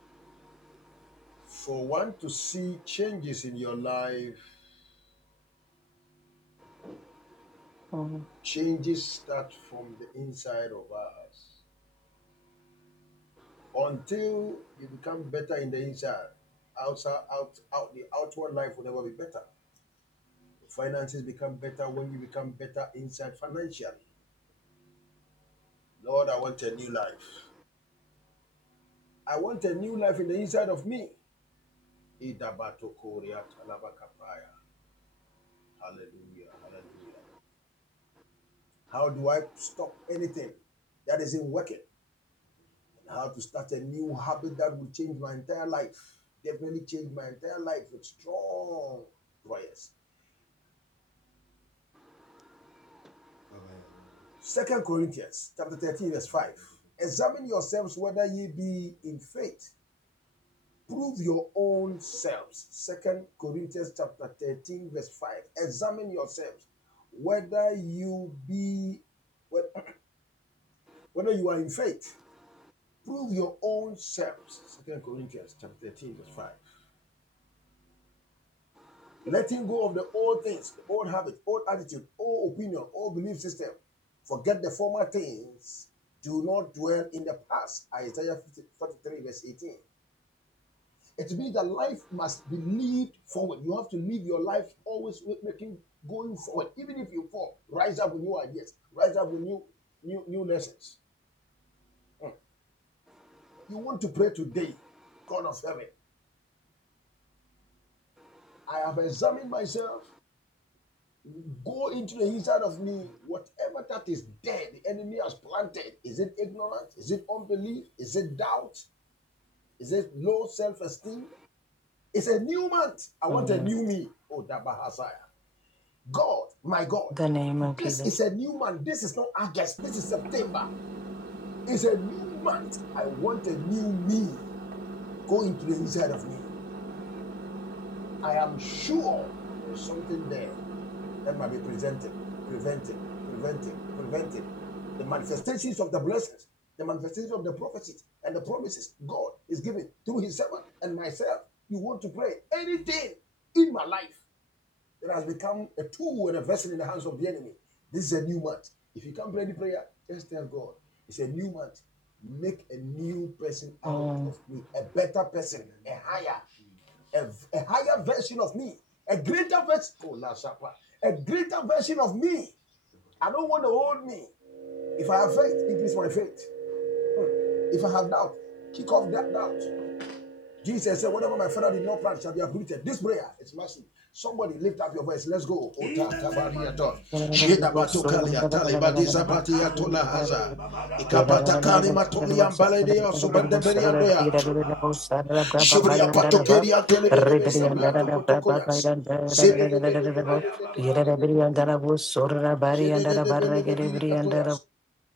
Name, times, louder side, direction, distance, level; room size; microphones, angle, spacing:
voice 1, 1.5-4.5 8.4-9.5 9.7-11.3 13.7-16.3 16.8-19.4 20.8-23.9 26.0-27.4 29.3-31.1 32.2-33.9 34.2-34.5 35.8-37.1 38.9-40.5 41.1-41.8 43.1-45.9 46.4-47.8 48.2-49.1 49.4-49.7 54.4-56.6 57.0-59.5 60.9-66.5 67.1-69.0 69.5-69.7 71.1-72.1 73.1-74.3 74.9-76.5 79.2-80.6 80.9-83.7 84.3-85.8 86.2-88.4 88.8-89.8 91.2-95.8 96.0-98.6 98.9-99.6 100.0-100.9 102.2-102.3 103.7-104.7 105.3-105.9 108.7-110.0 111.2-118.7 119.8-121.3 122.1-125.2 126.1-127.1 127.6-130.7 131.7-132.7 132.9-134.4 135.3-136.5 138.2-139.3 139.6-140.5 141.2-142.1 142.5-143.0 143.3-144.5 145.0-146.4 146.8-147.9 148.2-151.4 151.7-153.1 153.5-154.1 155.0-157.5 157.9-158.6 159.0-159.8 160.1-160.7 161.1-161.7 162.2-166.4 167.1-168.7 169.1-170.7 171.0-172.5 173.2-174.3 175.0-176.3 177.2-177.3 177.7-178.3 178.7-179.5 180.6-183.8 184.2-190.5 191.1-194.3 195.3-197.5 197.7-197.9 198.4-198.8 199.3-200.4 200.9-201.3 202.8-204.6, left 2 dB, 35° left, 1.2 m, -29 dB
voice 2, 7.9-8.3 103.6-103.7 123.3-123.7 127.1-128.1 163.8-164.3 187.1-189.4 189.8-189.9 190.1-190.3 191.1-192.5 192.8-196.6 197.1-200.4 200.8-204.6, equal, ahead, 0.3 m, -26 dB
voice 3, 53.5-54.1 165.9-166.6 167.1-167.2 170.8-170.9 180.0-180.2 185.8-187.0 187.4-188.3 189.2-192.3 193.3-195.1 195.7-198.3 199.5-201.1 203.7-204.6, right 1 dB, 75° left, 1.9 m, -36 dB
Engine, 129.8-145.4, right 1 dB, 50° right, 1.1 m, -39 dB
sound 1, 174.5-182.4, right 7 dB, 80° right, 0.6 m, -31 dB
8.2 x 3.6 x 3.6 m
head